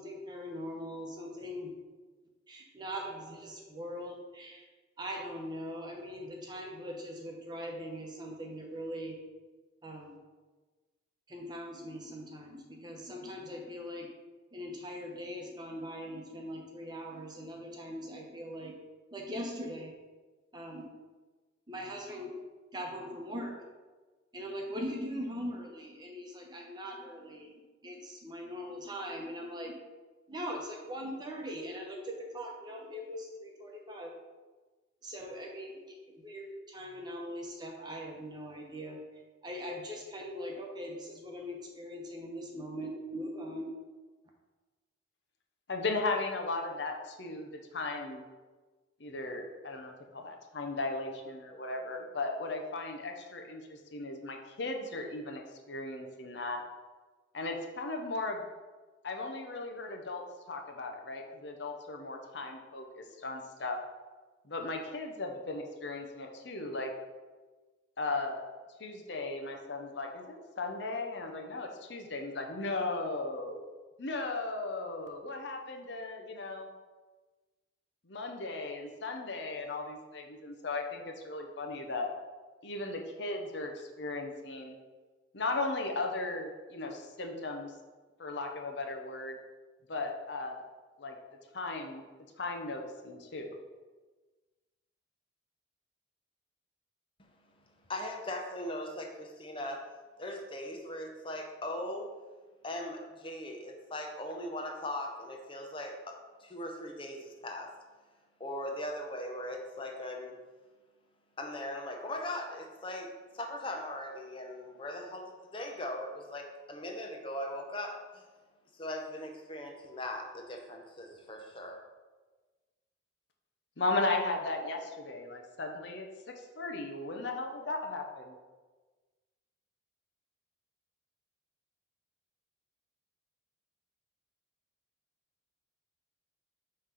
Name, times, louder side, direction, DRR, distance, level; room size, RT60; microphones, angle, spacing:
voice 1, 0.0-1.7 2.5-4.6 5.0-9.1 9.8-10.2 11.3-14.1 14.5-18.7 19.1-19.9 20.5-20.9 21.7-22.3 22.7-23.5 24.3-27.5 27.8-29.7 30.3-34.1 35.0-39.0 39.4-43.7, equal, 20° right, 0 dB, 0.9 m, -41 dB
voice 2, 45.7-48.2 49.0-56.6 57.3-58.4 59.0-63.8 64.4-66.9 68.0-68.4 68.8-73.6 74.0-76.7 78.1-82.1 82.6-84.8 85.3-87.7 88.2-89.4 89.9-90.6 91.0-91.2 91.5-92.0 92.4-93.6 123.8-126.1 126.6-128.4, left 3 dB, 65° left, 3 dB, 0.7 m, -36 dB
voice 3, 97.2-99.8 100.2-102.1 102.6-107.7 108.4-110.3 111.4-118.2 118.7-121.8, left 1 dB, 25° left, 2 dB, 0.6 m, -40 dB
5.7 x 3.3 x 5.7 m, 1.3 s
head